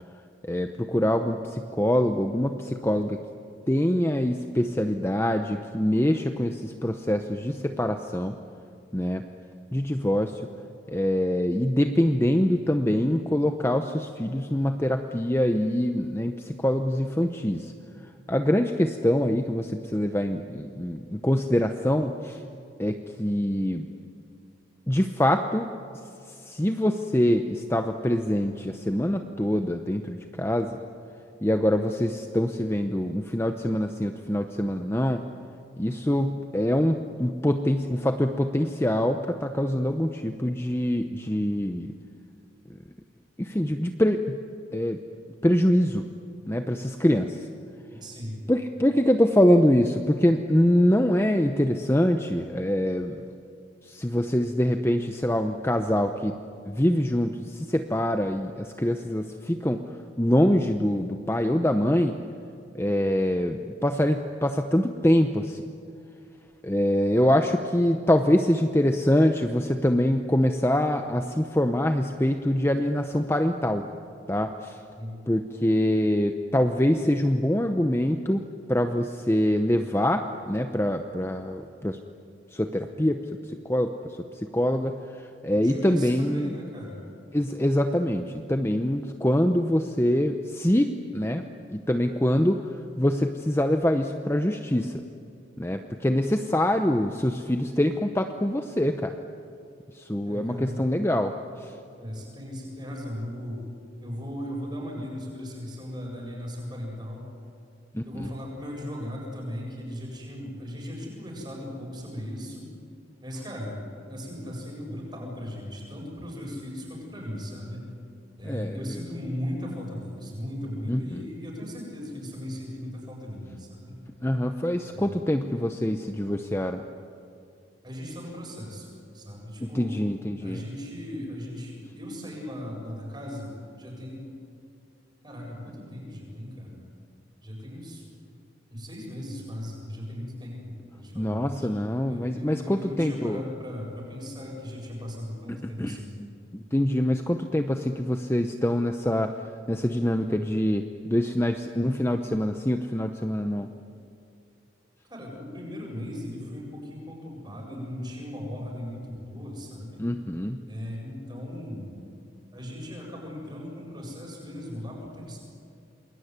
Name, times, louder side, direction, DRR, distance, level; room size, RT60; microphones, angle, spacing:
voice 1, 0.4-3.2 3.7-8.3 8.9-9.2 9.7-10.4 10.9-17.7 18.3-22.4 22.8-23.9 24.9-25.7 26.3-30.8 31.4-35.2 35.8-41.9 43.4-44.4 44.7-45.0 45.4-46.0 46.5-47.5 48.5-53.2 53.8-56.4 56.7-59.8 60.2-62.2 62.7-65.6 66.6-73.9 74.3-74.8 75.3-78.4 78.7-82.0 82.5-86.5 87.3-91.4 91.7-95.0 95.6-99.1 99.9-101.8 107.9-108.3 118.4-119.0 120.9-121.3 124.2-126.8 129.6-130.6 141.1-143.4 145.5-146.3 146.5-153.7 160.0-160.6, left 1 dB, 15° left, 6 dB, 0.8 m, -24 dB
voice 2, 48.0-48.4 75.0-75.2 85.5-87.0 100.2-100.8 102.0-103.6 104.0-107.3 108.0-112.7 113.2-117.9 118.4-124.0 124.9-125.2 127.8-128.9 129.1-129.9 130.4-134.3 135.2-136.8 137.4-138.1 138.7-141.7 142.1-146.2 155.1-160.0 160.7-162.0 162.5-165.4, equal, 20° right, -1 dB, 7.6 m, -37 dB
28.0 x 21.5 x 9.6 m, 2.6 s
head